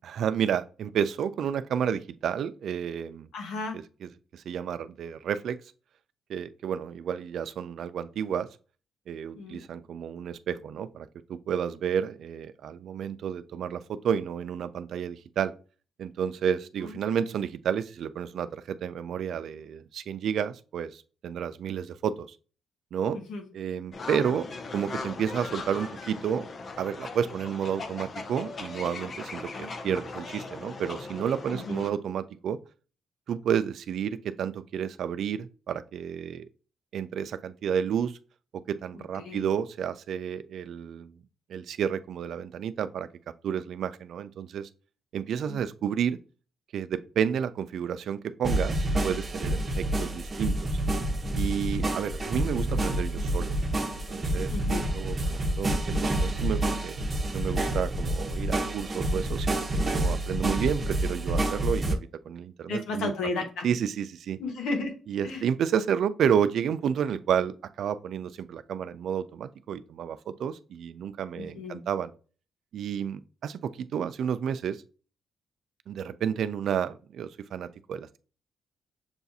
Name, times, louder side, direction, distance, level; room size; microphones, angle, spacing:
voice 1, 0.0-3.3 4.0-5.6 6.3-8.5 9.1-15.5 16.0-22.4 22.9-23.2 23.5-26.5 26.8-32.6 33.3-36.5 36.9-38.2 38.5-41.1 41.5-43.1 43.4-44.7 45.1-46.2 46.7-50.7 51.3-53.6 54.1-54.5 54.9-57.0 57.3-62.0 62.3-63.1 63.6-64.4 65.1-72.1 72.7-74.8 75.9-78.2, right 8 dB, 65° right, 0.3 m, -31 dB
voice 2, 3.3-3.8 9.3-9.6 16.8-17.4 23.1-23.4 29.5-29.7 31.5-31.9 38.9-39.5 45.5-45.6 51.6-51.8 54.5-54.8 62.7-63.7 64.4-64.9 65.2-65.5 71.4-71.8, left 3 dB, 80° left, 1.2 m, -34 dB
sound 1, 23.9-31.9, left 3 dB, 45° left, 0.7 m, -39 dB
sound 2, 48.4-61.9, right 1 dB, 35° right, 0.9 m, -28 dB
6.9 x 2.4 x 2.6 m
cardioid pair, 90°, 0 cm